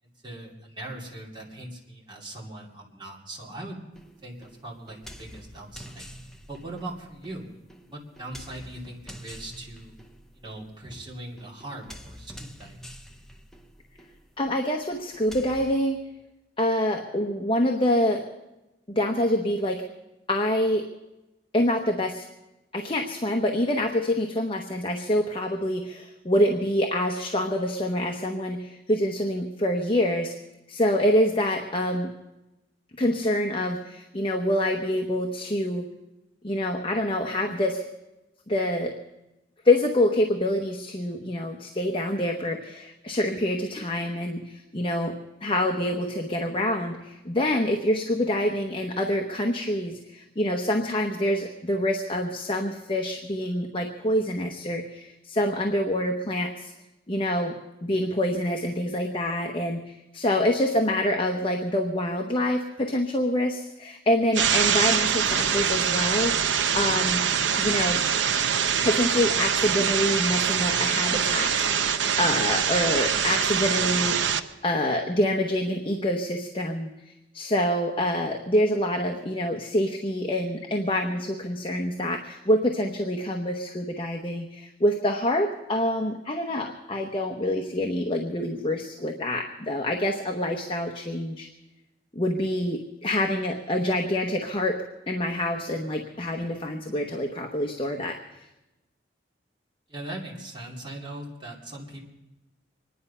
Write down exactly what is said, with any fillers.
into a narrative that paints me as someone I'm not. So I would think that's probably like the biggest downside. But what about for you? What downside do you think there is to, you know, pursuing the harp or scuba diving? Um, I guess with scuba diving, uh, one of the downsides would be like I am not the best. I can't swim, but even after taking swim lessons, I still probably wouldn't be as strong of a swimmer as someone who's been swimming for years. So it is that um, concern of, you know, will I be able to, you know, I don't know, have this, the physical capabilities to, you know, stay down there for certain periods of time and, you know, how I'll be able to get around. Then if you're scuba diving in other countries, you know, sometimes there's the risk of some fish being like poisonous or some underwater plants, you know, being poisonous and things like that. And so it's just a matter of like the wildlife potential risks and then environmental factors as well. Um, you know, potentially accidentally messing up a habitat uh, or accidentally uh, damaging an ecosystem. So uh, there's a lot of, you know, safety and environmental concerns that would potentially come with scuba diving. With the harp, um, I don't know. I don't really see any like really risk with that, though. I guess a lifestyle change would be having a, a gigantic harp in my house and like having to find somewhere to like properly store that. Yeah, that makes sense. I know that some people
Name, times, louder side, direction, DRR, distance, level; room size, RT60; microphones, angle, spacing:
voice 1, 0.0-3.8 4.2-6.0 6.5-9.9 10.3-12.9 99.9-102.0, right 1 dB, 25° right, -2 dB, 2.7 m, -40 dB
sound 1, 3.9-15.8, equal, 5° left, 0.8 m, -47 dB
voice 2, 14.4-16.1 16.6-18.3 18.9-19.9 20.3-20.9 21.5-22.3 22.7-30.4 30.7-32.1 33.0-35.9 36.4-37.9 38.5-39.0 39.6-56.7 57.1-67.2 67.6-68.1 68.8-71.5 72.2-74.4 74.6-91.5 92.1-98.2, left 1 dB, 30° left, 3 dB, 0.9 m, -26 dB
sound 2, 64.3-74.4, right 7 dB, 85° right, 0.7 m, -24 dB
24.5 x 10.5 x 5.5 m, 1.0 s
head